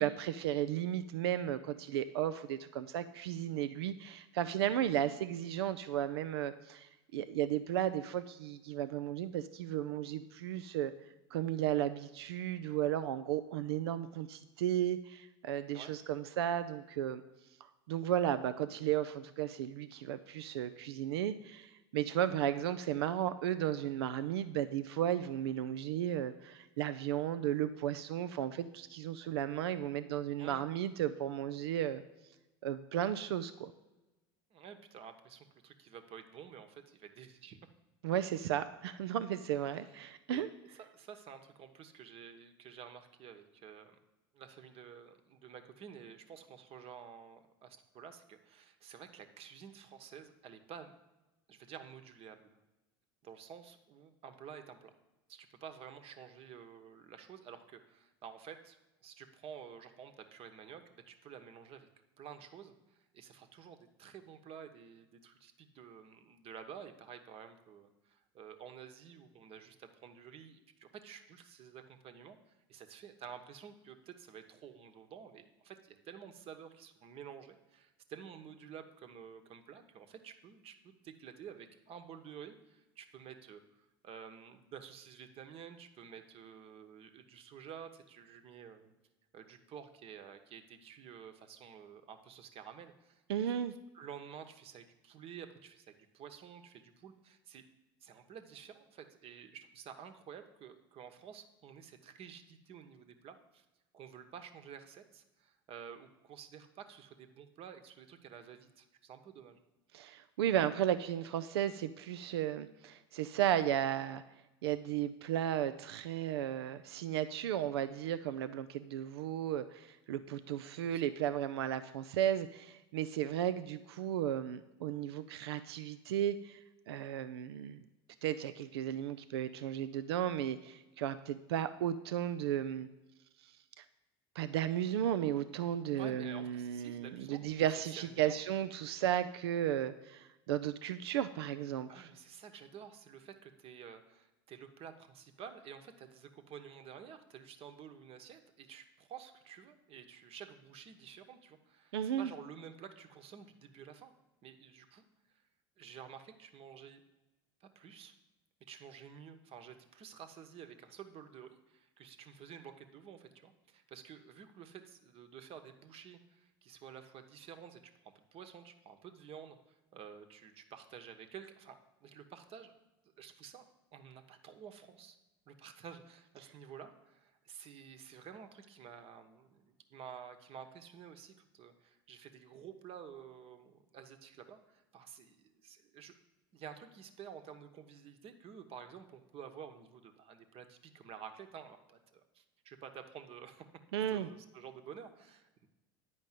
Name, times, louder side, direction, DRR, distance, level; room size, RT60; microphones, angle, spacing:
voice 1, 0.0-10.9 11.3-17.2 17.9-32.0 32.6-33.7 38.0-40.5 93.3-93.7 109.9-114.2 114.6-126.6 126.9-127.8 128.2-132.9 133.4-133.5 133.8-133.9 134.4-142.1 151.9-152.3 193.9-194.3, right 11 dB, 90° right, 12 dB, 0.4 m, -34 dB
voice 2, 30.4-30.7 34.5-37.6 39.7-40.0 40.3-44.0 44.3-50.9 51.5-52.6 53.2-54.9 55.3-61.9 62.2-88.9 89.3-93.5 93.9-97.6 98.0-103.6 103.9-109.6 120.7-121.0 136.0-137.4 137.8-138.4 141.9-154.1 154.4-155.0 155.8-157.0 157.6-158.2 158.7-172.7 173.2-175.2 175.5-186.1 186.5-193.7 194.1-195.7, right 8 dB, 50° right, 7 dB, 1.1 m, -51 dB
9.6 x 5.2 x 7.4 m, 1.0 s
supercardioid pair, 95°, 13 cm